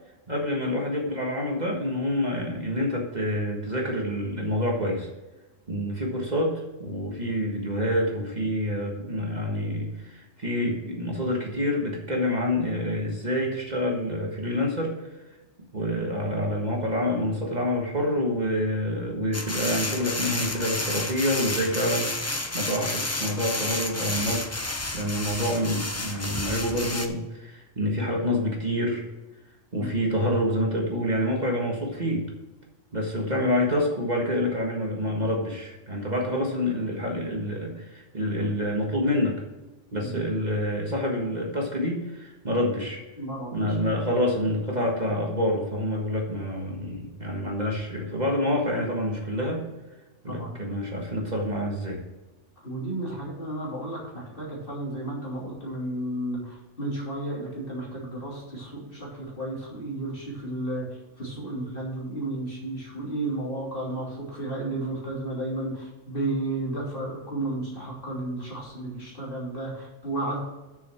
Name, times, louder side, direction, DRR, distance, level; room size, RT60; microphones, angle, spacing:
voice 1, 0.3-5.1 5.7-15.0 15.7-24.5 24.9-29.0 29.7-32.3 32.9-39.4 39.9-43.0 43.5-49.6 50.2-52.0, left 1 dB, 35° right, -1 dB, 1.6 m, -27 dB
sound 1, 19.3-27.1, left 2 dB, 15° left, 0.6 m, -31 dB
voice 2, 39.9-40.3 40.9-41.1 43.2-43.9 50.2-50.6 52.6-60.9 61.2-70.4, right 2 dB, 45° left, -4 dB, 3.2 m, -33 dB
7.1 x 6.9 x 5.9 m, 1.1 s
omnidirectional pair, 1.3 m